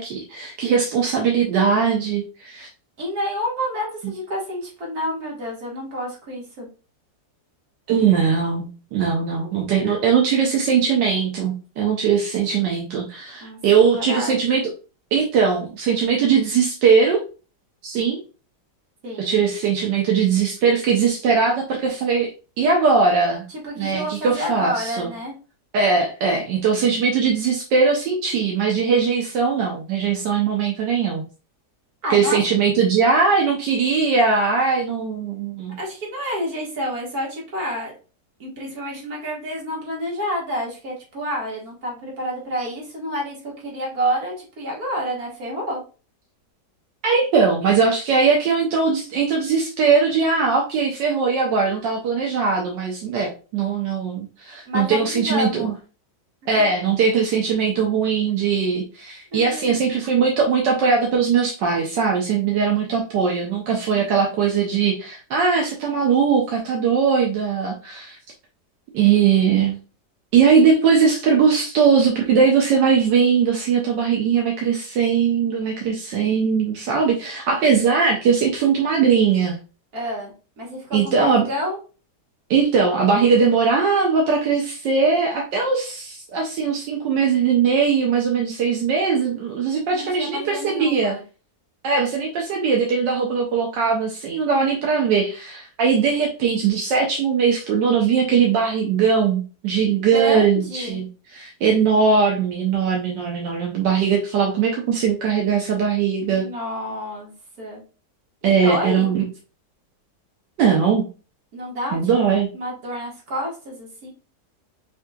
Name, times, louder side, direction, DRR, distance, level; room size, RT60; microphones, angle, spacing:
voice 1, 0.0-2.7 7.9-14.6 15.1-17.2 17.8-18.2 19.2-22.3 22.6-23.4 23.8-25.1 25.7-31.2 32.1-35.8 47.0-55.7 56.5-68.2 68.9-69.8 70.3-79.6 80.9-81.4 82.5-91.2 91.8-101.1 101.3-106.5 108.4-109.2 110.6-111.0 111.9-112.5, right 6 dB, 85° right, 0 dB, 1.5 m, -20 dB
voice 2, 3.0-6.7 13.4-13.6 13.9-14.6 19.0-19.3 23.6-25.3 32.0-32.4 35.8-37.9 38.4-45.8 54.7-55.7 59.3-59.8 63.9-64.1 79.9-81.8 89.9-91.2 100.1-101.0 106.3-107.8 108.4-109.1 111.5-114.1, equal, 60° right, -3 dB, 2.1 m, -29 dB
6.1 x 2.8 x 2.3 m, 0.34 s
omnidirectional pair, 1.9 m